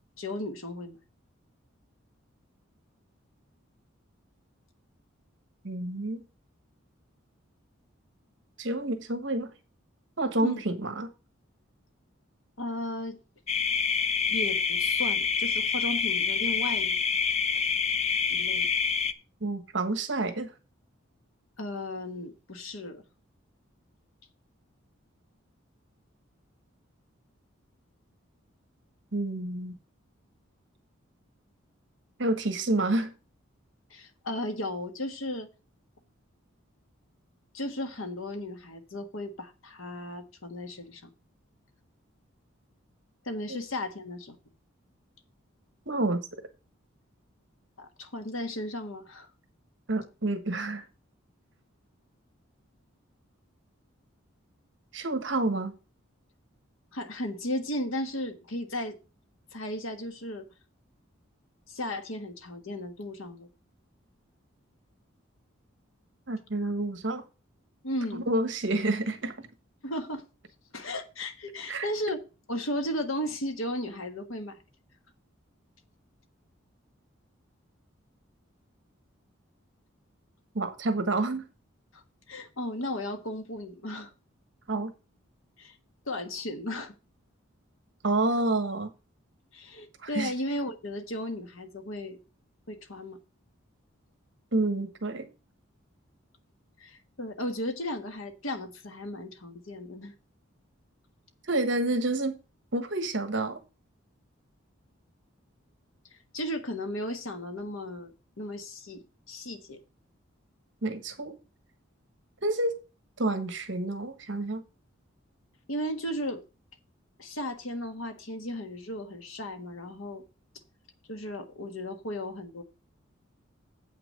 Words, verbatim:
只有女生会买。嗯，只有女生会买化妆品吗？呃，也不算，就是化妆品的另外一类。嗯，防晒的。嗯、呃，不是。嗯，还有提示吗？呃，有，就是就是很多女孩子会把它穿在身上，特别是夏天的时候。帽子。穿在身上吗？嗯嗯。袖套吗？很很接近，但是可以再猜一下，就是夏天很常见的路上的。夏天的路上。嗯，拖鞋。但是我说这个东西只有女孩子会买。哇，猜不到。哦，那我要公布你吗？好。短裙呢？哦。对啊，因为我觉得只有女孩子会会穿嘛。嗯，对。对，我觉得这两个还这两个词还蛮常见的。对，但是就是不会想到，就是可能没有想的那么那么细细节。没错。但是短裙哦，想想，因为就是夏天的话，天气很热很晒嘛，然后就是我觉得会有很多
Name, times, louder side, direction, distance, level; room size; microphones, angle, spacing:
voice 1, 0.2-1.0 10.4-10.6 12.6-13.2 14.3-17.0 18.3-18.7 21.6-23.0 33.9-35.5 37.5-41.0 43.2-44.4 47.8-49.3 56.9-59.0 59.5-60.4 61.7-63.5 67.8-68.2 69.8-70.2 70.7-72.2 72.5-74.6 81.9-82.0 82.3-84.1 85.6-85.7 86.0-86.9 89.5-92.2 92.7-93.2 96.8-100.1 106.3-109.8 115.7-116.4 117.2-120.2 121.1-122.6, left 1 dB, 80° left, 1.5 m, -35 dB
voice 2, 5.6-6.2 8.6-9.5 10.2-11.1 19.4-20.5 29.1-29.8 32.2-33.1 43.5-43.6 45.9-46.3 49.9-50.8 54.9-55.7 66.3-67.2 68.1-69.4 71.7-71.9 80.5-81.4 84.7-84.9 88.0-88.9 90.0-90.3 94.5-95.3 101.5-102.3 102.7-103.6 110.8-111.3 112.4-112.8 113.2-114.6, right 2 dB, 60° right, 1.4 m, -29 dB
sound 1, 13.5-19.1, left 6 dB, 30° left, 0.5 m, -27 dB
8.1 x 6.0 x 6.5 m
head